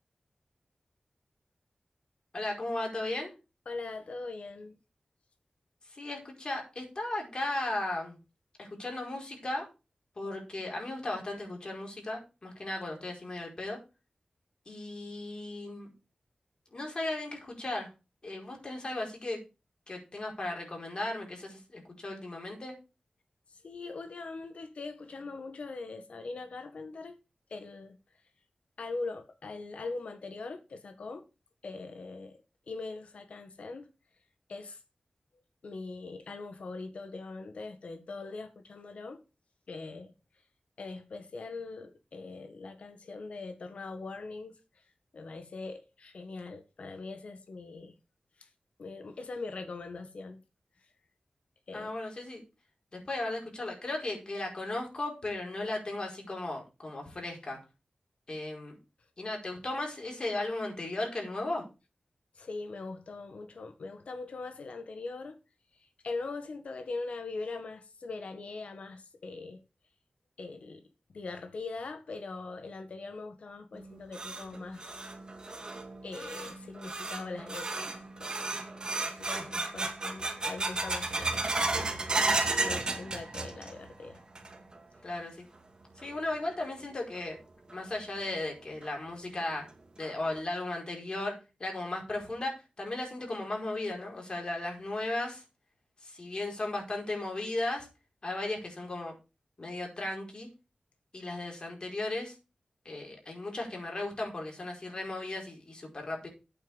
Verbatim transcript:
Hola, ¿cómo va? ¿Todo bien? Hola, ¿todo bien? Sí, escucha, estaba acá escuchando música porque a mí me gusta bastante escuchar música, más que nada cuando estoy así medio al pedo, y no sabía bien qué escuchar. Eh, ¿vos tenés algo así que, que tengas para recomendarme, que hayas escuchado últimamente? Sí, últimamente estoy escuchando mucho de Sabrina Carpenter, el álbum, el álbum anterior que sacó, eh, Emails I Can Send, es mi álbum favorito últimamente, estoy todo el día escuchándolo. eh, en especial eh, la canción de Tornado Warnings me parece genial, para mí ese es mi, mi- esa es mi recomendación. Ah, Eh, bueno, sí, sí. Después de haber de escucharla, creo que, que la conozco, pero no la tengo así como, como fresca. Em, y nada, ¿te gustó más ese álbum anterior que el nuevo? Sí, me gustó mucho, me gusta mucho más el anterior. El nuevo siento que tiene una vibra más veraniega, más eh, el- divertida, pero el anterior me gusta más porque siento que tiene como más eh, significado las letras. Por eso, por eso a mí me gusta más el nuevo siento que la divertida. Claro, sí. Sí, bueno, igual también siento que más allá de, de que la música de- o el álbum anterior era como más profunda, también la siento como más movida, ¿no? O sea, la- las nuevas, si bien son bastante movidas, hay varias que son como medio tranqui, y las de las anteriores, eh, hay muchas que me re gustan porque son así re movidas y, y súper rápido.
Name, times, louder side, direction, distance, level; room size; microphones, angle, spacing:
voice 1, 2.3-3.3 5.9-8.2 8.6-9.6 10.2-13.8 14.7-15.9 16.7-17.9 18.2-19.4 19.9-22.8 51.7-52.4 52.9-57.6 58.3-58.8 59.2-61.6 85.0-85.4 85.9-87.4 87.7-89.7 90.0-95.4 96.0-97.9 98.2-99.1 99.6-100.5 101.1-102.4 102.8-106.3, left 2 dB, 45° left, 4.8 m, -36 dB
voice 2, 3.6-4.8 23.6-27.1 27.5-28.0 28.8-31.2 31.6-32.4 32.7-33.9 34.5-34.8 35.6-39.2 39.7-40.1 40.8-44.8 45.1-47.9 48.4-48.5 48.8-50.4 51.7-51.9 62.3-65.4 66.0-69.6 70.4-70.8 71.1-74.9 76.0-77.9 78.2-78.6 78.9-82.1 82.6-84.2, left 3 dB, 85° left, 1.6 m, -41 dB
sound 1, 73.7-83.9 84.1-84.8 85.1-85.2 86.0-86.1 87.7-87.8 88.3-88.4 88.8-88.9 89.4-89.5 90.0-90.4, right 3 dB, 40° right, 2.2 m, -34 dB
8.9 x 6.1 x 7.2 m
wide cardioid pair, 110°, 2 cm